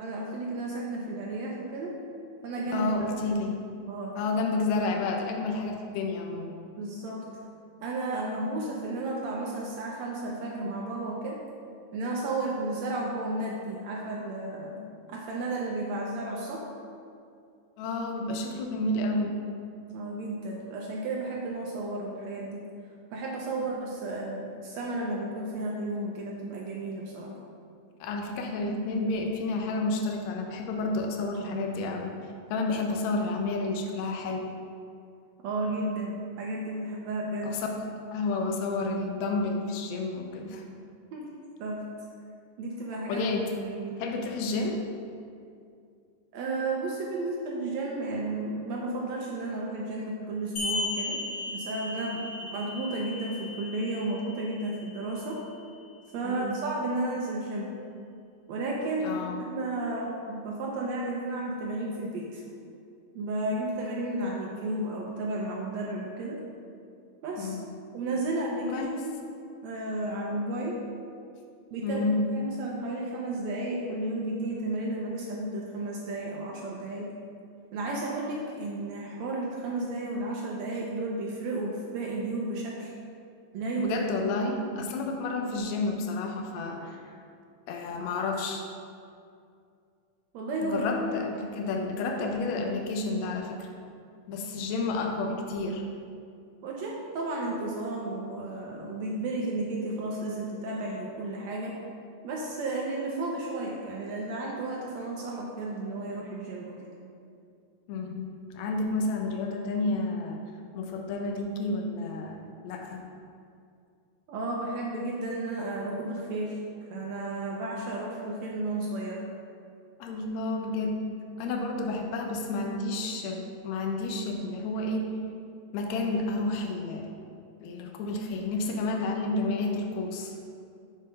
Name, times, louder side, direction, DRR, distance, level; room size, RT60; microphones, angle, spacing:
voice 1, 0.0-1.9 2.4-2.9 3.3-3.4 3.9-4.2 6.8-7.2 7.8-11.4 11.9-16.6 19.9-22.7 23.1-27.3 35.4-37.6 41.1-41.3 41.6-41.8 42.6-43.2 43.7-44.0 46.3-55.4 56.1-57.7 58.5-59.2 59.5-62.4 63.2-66.4 67.2-67.6 67.9-69.2 69.6-70.8 71.7-72.0 72.3-77.1 77.7-82.9 83.5-83.9 84.7-84.9 90.3-90.9 91.3-91.4 96.6-101.8 102.2-106.8 114.3-116.6 116.9-119.2, right 2 dB, 75° right, -3 dB, 1.9 m, -33 dB
voice 2, 2.7-3.6 4.1-6.6 17.8-19.4 23.6-23.7 28.0-32.1 32.5-34.5 37.4-37.7 38.1-40.6 43.1-43.5 44.0-44.8 52.2-52.3 56.2-56.5 59.0-59.4 67.4-67.6 68.7-68.9 71.8-72.2 83.8-87.1 87.7-88.6 90.6-93.7 94.3-95.9 107.9-110.4 110.7-113.0 117.8-117.9 120.0-121.0 121.4-125.1 125.7-127.1 127.6-130.4, left 2 dB, 75° left, 2 dB, 1.9 m, -30 dB
sound 1, 50.6-55.6, left 2 dB, 45° left, 1.1 m, -36 dB
7.3 x 4.3 x 5.3 m, 2.4 s
omnidirectional pair, 3.4 m